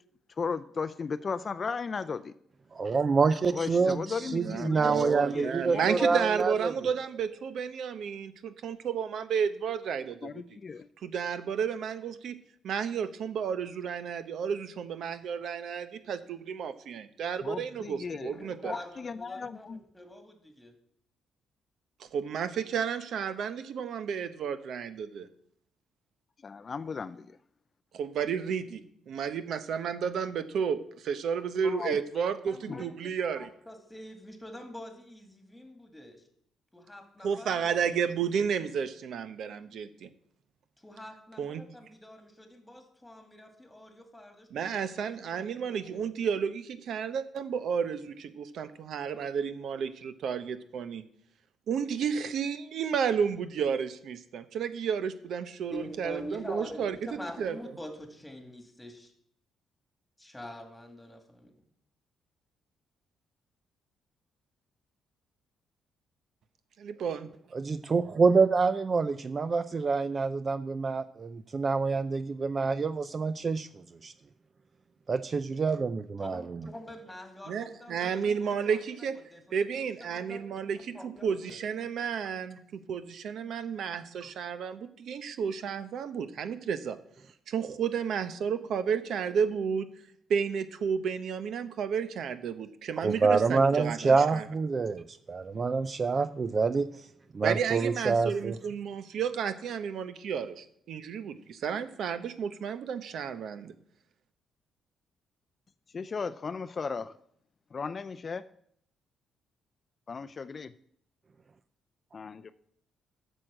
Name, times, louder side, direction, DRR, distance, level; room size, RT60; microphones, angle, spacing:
voice 1, 0.4-2.3 3.5-6.1 10.2-10.9 17.4-18.3 18.6-19.8 26.4-27.3 31.6-32.0 32.7-32.8 105.9-107.1 107.7-108.4 110.1-110.7 112.1-112.5, left 5 dB, 40° left, 13 dB, 0.4 m, -36 dB
voice 2, 2.7-6.7 67.5-73.7 74.0-74.1 75.1-76.4 93.0-97.1 97.3-98.6, right 4 dB, 40° right, 13 dB, 0.4 m, -27 dB
voice 3, 4.3-10.4 11.0-12.4 12.6-18.7 22.0-25.3 27.9-33.5 37.2-40.1 41.4-41.6 44.5-51.0 51.7-57.0 57.4-57.5 66.8-67.3 77.5-79.2 79.5-87.0 87.5-89.9 90.3-94.5 97.4-103.7, right 7 dB, 70° right, 11 dB, 0.8 m, -32 dB
voice 4, 18.3-20.7 32.5-36.2 36.7-37.9 40.8-45.4 45.8-46.0 55.7-59.1 60.2-61.7 76.2-80.6 80.9-81.6, left 1 dB, 10° left, 4 dB, 2.1 m, -45 dB
9.2 x 6.4 x 7.5 m, 0.69 s
cardioid pair, 90°, 0 cm